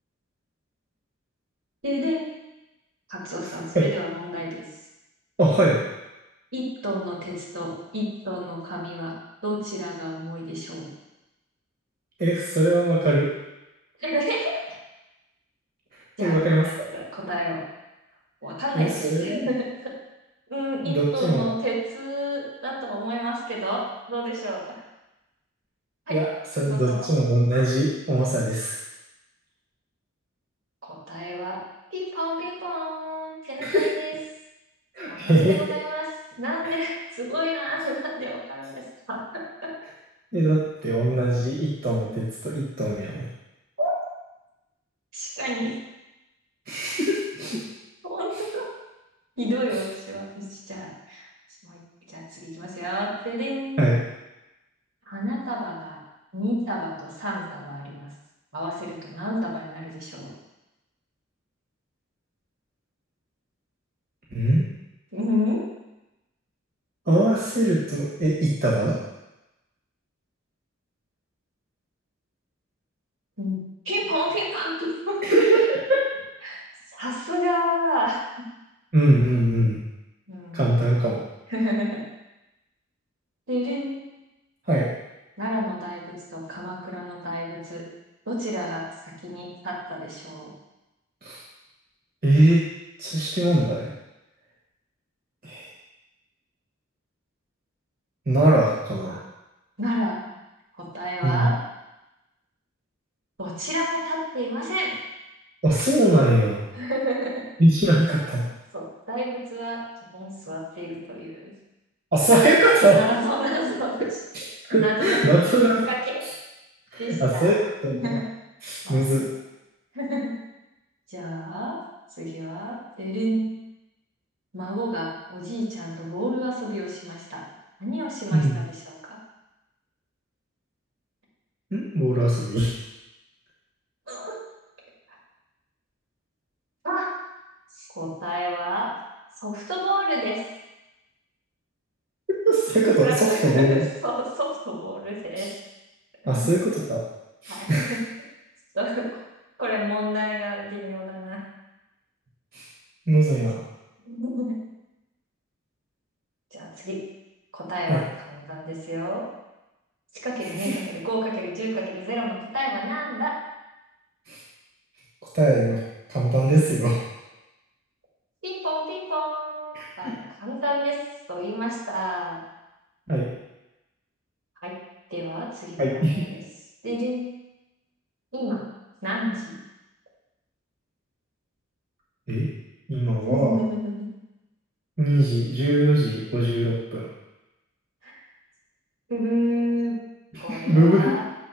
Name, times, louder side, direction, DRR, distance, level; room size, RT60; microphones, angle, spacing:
voice 1, 1.8-2.4 3.1-4.6 6.5-9.1 9.4-10.8 14.0-14.8 16.2-16.4 16.6-17.6 18.4-19.9 20.5-24.7 26.1-26.2 26.7-27.1 30.8-31.6 31.9-34.1 35.1-36.1 36.4-38.8 39.1-39.2 39.6-39.7 42.0-42.2 43.8-44.0 45.1-45.7 48.0-48.7 49.4-51.3 51.6-51.8 52.1-53.9 55.1-56.0 56.3-58.1 58.5-60.3 65.1-65.6 73.4-75.3 76.4-76.6 76.9-78.2 80.3-80.6 81.5-82.0 83.5-84.2 85.4-86.0 86.3-87.8 88.3-90.5 99.0-99.2 99.8-100.2 100.8-101.6 103.4-104.9 106.7-107.5 108.7-109.8 110.1-111.5 112.9-114.0 114.8-115.3 115.9-116.0 117.0-117.6 117.9-118.2 118.8-119.2 119.9-120.3 121.1-121.8 122.2-123.6 124.5-127.4 127.8-129.2 134.1-134.4 136.8-137.1 137.8-138.9 139.4-140.4 143.0-145.5 147.5-148.0 148.7-149.2 149.6-151.4 154.0-154.6 156.5-157.0 157.5-159.3 160.2-163.3 168.4-171.0 171.3-172.4 174.6-174.8 175.1-176.4 176.8-177.3 178.3-178.6 179.0-179.5 183.3-184.1 188.0-188.2 189.1-190.0 190.4-191.2, equal, 80° right, -4 dB, 2.2 m, -29 dB
voice 2, 5.4-5.8 12.2-13.3 16.2-16.9 18.7-19.4 20.8-21.5 26.1-26.3 26.6-28.8 33.6-33.9 35.0-35.6 40.3-43.3 46.7-47.6 53.8-54.0 64.3-64.6 67.1-69.0 75.2-76.0 78.9-79.8 80.5-81.2 84.7-84.9 91.2-91.4 92.2-92.6 93.0-93.9 95.4-95.6 98.3-99.2 101.2-101.5 105.6-106.6 107.6-108.4 112.1-113.0 114.0-114.1 114.7-115.9 116.9-117.5 117.8-118.2 118.6-119.3 128.3-128.6 131.7-132.7 142.4-143.8 145.4-145.5 146.3-147.0 147.4-147.9 152.5-152.6 153.1-153.6 157.9-158.0 160.6-160.8 164.3-164.4 165.3-165.8 166.1-167.0 169.7-170.1 173.1-173.3 175.8-176.3 182.3-182.5 182.9-183.6 185.0-187.1 190.3-191.1, right 1 dB, 50° right, -4 dB, 1.0 m, -21 dB
7.2 x 3.1 x 5.8 m, 0.95 s
head